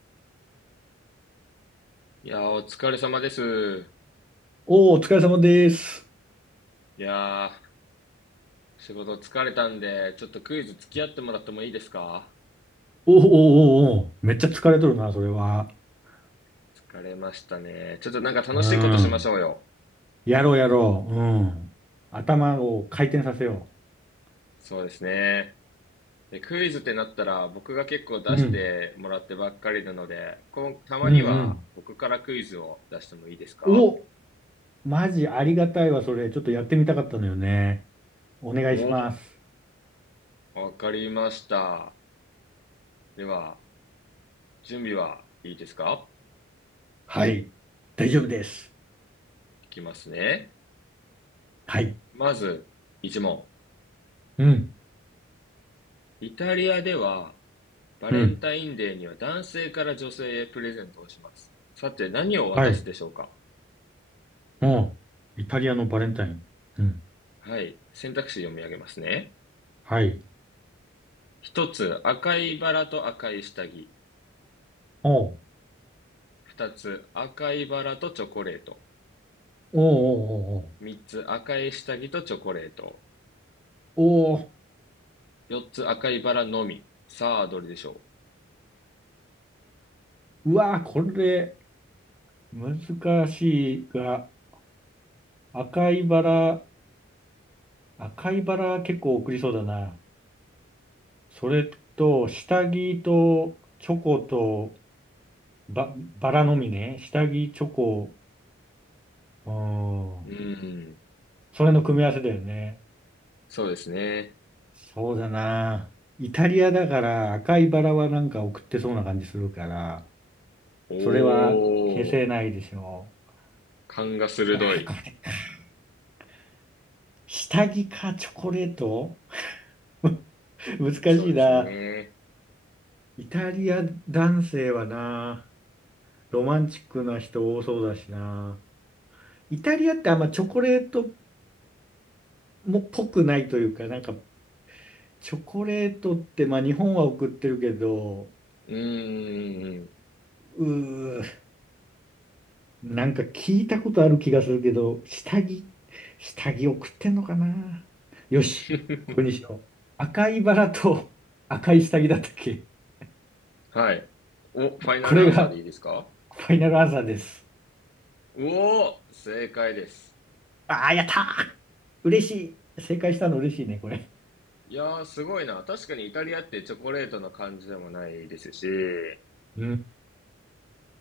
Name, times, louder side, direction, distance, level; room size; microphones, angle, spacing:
voice 1, 2.2-3.9 7.0-7.6 8.8-12.3 16.9-19.6 24.6-25.5 26.3-31.5 31.9-33.8 38.7-39.1 40.5-41.9 43.2-43.6 44.6-46.0 49.7-50.5 52.1-52.6 53.0-53.4 56.2-57.3 58.0-61.1 61.8-63.3 67.4-69.3 71.5-73.9 76.6-78.7 80.8-82.9 85.5-86.8 87.1-87.9 110.2-110.9 113.5-114.3 120.9-122.2 123.9-124.9 131.2-132.1 148.7-149.9 158.7-159.2 163.7-164.0 164.5-166.1 168.3-169.0 169.2-170.0 174.7-179.2, left 4 dB, 55° left, 0.7 m, -28 dB
voice 2, 4.7-6.0 13.1-15.6 18.6-19.1 20.3-21.7 22.1-23.6 28.3-28.5 31.0-31.5 33.6-33.9 34.8-37.8 38.4-39.1 47.1-47.4 48.0-48.6 51.7-51.9 54.4-54.6 58.1-58.3 62.5-62.7 64.6-64.9 65.5-66.4 66.8-66.9 69.9-70.2 75.0-75.3 79.7-80.7 84.0-84.4 90.4-91.5 92.5-94.2 95.5-96.6 98.0-99.9 101.4-101.7 102.0-103.5 103.8-104.7 105.7-108.1 109.5-110.2 111.5-112.7 115.0-115.8 116.2-120.0 121.1-121.5 122.0-123.0 124.6-124.8 125.2-125.6 127.3-129.6 130.0-130.2 130.6-131.7 133.3-135.4 136.3-138.5 139.5-141.1 142.6-144.1 145.2-148.3 150.5-151.4 152.8-155.6 155.9-157.8 158.3-158.6 159.2-159.6 160.0-161.0 161.5-162.6 165.0-165.5 166.4-167.4 170.7-171.5 172.0-172.5 172.8-174.0 179.6-179.8, right 1 dB, 5° right, 1.4 m, -22 dB
16.0 x 8.0 x 2.6 m
head